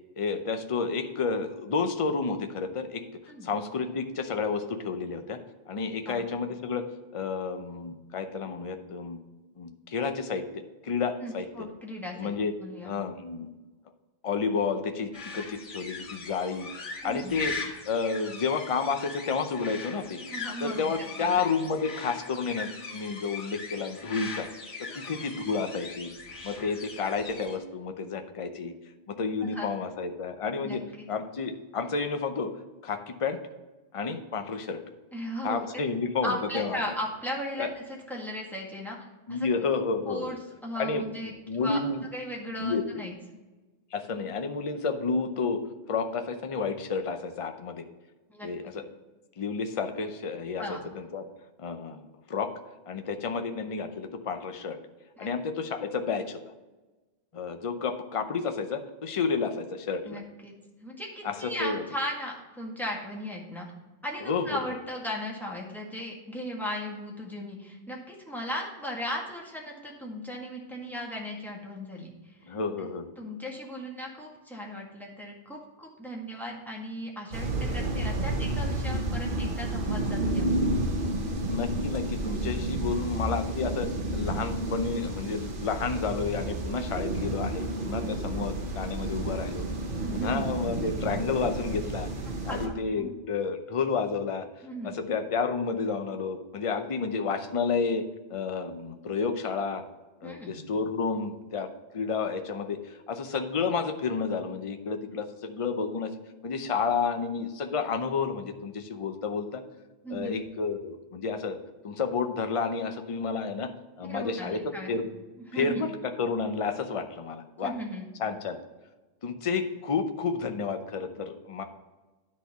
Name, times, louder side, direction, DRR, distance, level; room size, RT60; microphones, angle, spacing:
voice 1, 0.2-3.0 3.4-5.4 5.7-6.9 7.1-9.2 9.6-11.5 12.1-12.5 12.8-13.5 14.2-16.7 17.0-17.5 17.9-20.2 20.6-24.5 24.8-26.1 26.4-28.7 29.1-30.8 31.1-32.5 32.8-33.4 33.9-34.8 35.4-36.8 37.6-37.7 39.3-40.3 40.8-42.1 42.6-42.8 43.9-45.6 45.9-47.9 48.4-48.8 49.4-51.2 51.6-52.5 52.9-54.8 55.2-56.5 57.3-60.2 61.2-61.8 64.2-64.6 72.5-73.0 81.4-89.7 90.1-92.1 92.5-94.5 94.8-98.0 98.3-99.8 100.2-106.1 106.4-109.6 110.1-111.6 111.8-113.7 114.0-114.6 114.9-115.0 115.5-117.7 118.2-118.6 119.2-121.6, left 5 dB, 35° left, 7 dB, 0.6 m, -30 dB
voice 2, 11.2-12.3 12.6-12.9 17.0-17.4 20.3-20.9 21.2-21.5 24.9-25.2 29.4-29.7 30.6-31.1 35.1-35.7 36.2-39.0 39.3-39.5 40.1-41.3 41.6-41.8 42.1-43.1 48.3-48.5 50.6-51.0 55.2-55.3 60.1-60.5 60.8-63.7 64.0-72.1 72.8-72.9 73.2-80.5 90.0-90.6 92.3-93.2 94.6-95.0 100.2-100.6 110.0-110.4 114.0-114.9 115.5-115.9 117.6-118.1, equal, ahead, -3 dB, 1.8 m, -37 dB
sound 1, 15.1-27.6, left 4 dB, 90° left, 2.0 m, -40 dB
sound 2, 77.3-92.7, right 2 dB, 50° right, 1.2 m, -31 dB
10.5 x 4.3 x 5.7 m, 1.2 s
omnidirectional pair, 1.2 m